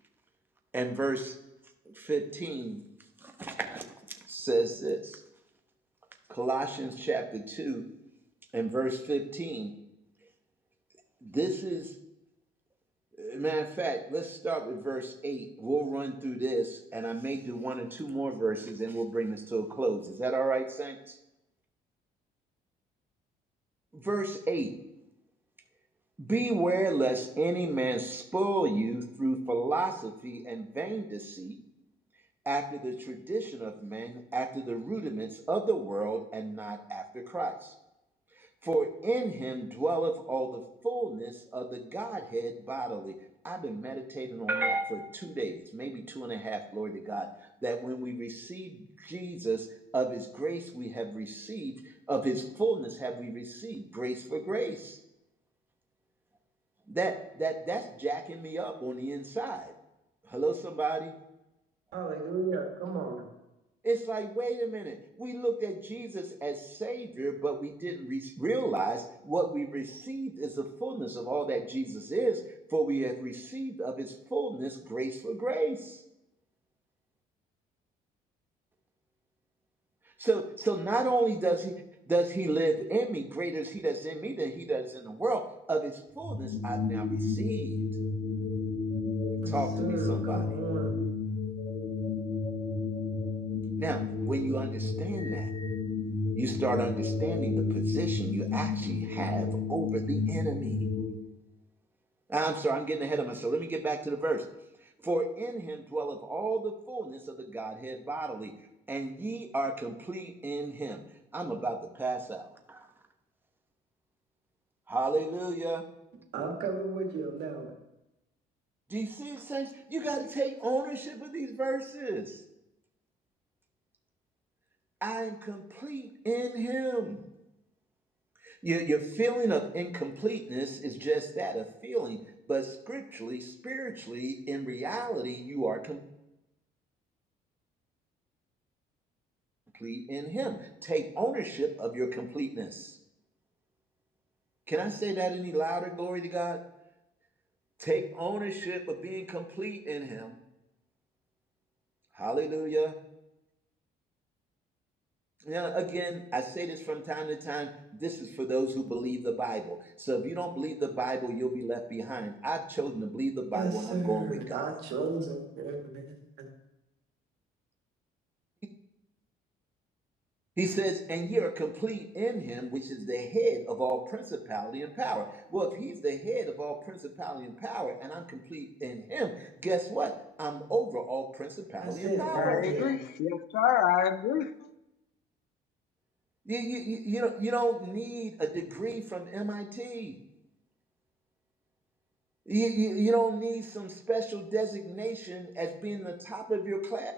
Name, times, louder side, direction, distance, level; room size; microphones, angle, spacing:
voice 1, 0.7-1.4 1.9-2.8 3.2-5.2 6.3-7.8 8.5-9.7 11.2-12.0 13.2-21.1 23.9-24.7 26.2-31.6 32.5-37.7 38.4-43.1 43.4-47.3 47.6-49.7 49.9-55.0 56.9-59.7 60.3-61.1 63.8-72.4 72.7-76.0 80.2-81.7 82.1-87.8 89.4-90.4 93.8-95.5 96.4-100.7 102.3-104.5 104.8-108.5 108.9-111.0 111.3-112.9 114.9-115.8 118.9-122.4 125.0-127.2 128.4-132.2 132.5-136.0 139.7-143.0 144.7-146.6 147.8-150.4 152.1-152.9 155.4-164.6 170.6-180.1 180.4-182.7 186.5-190.2 192.5-197.1, right 2 dB, 10° right, 1.0 m, -32 dB
voice 2, 61.9-63.3 89.4-90.9 116.3-117.7 163.5-166.1 166.4-166.5 181.8-182.9, right 4 dB, 80° right, 1.8 m, -34 dB
sound 1, 86.2-101.0, left 4 dB, 35° left, 1.9 m, -32 dB
voice 3, 182.3-184.5, left 10 dB, 75° left, 0.6 m, -27 dB
11.5 x 5.9 x 3.4 m
cardioid pair, 110°, 17 cm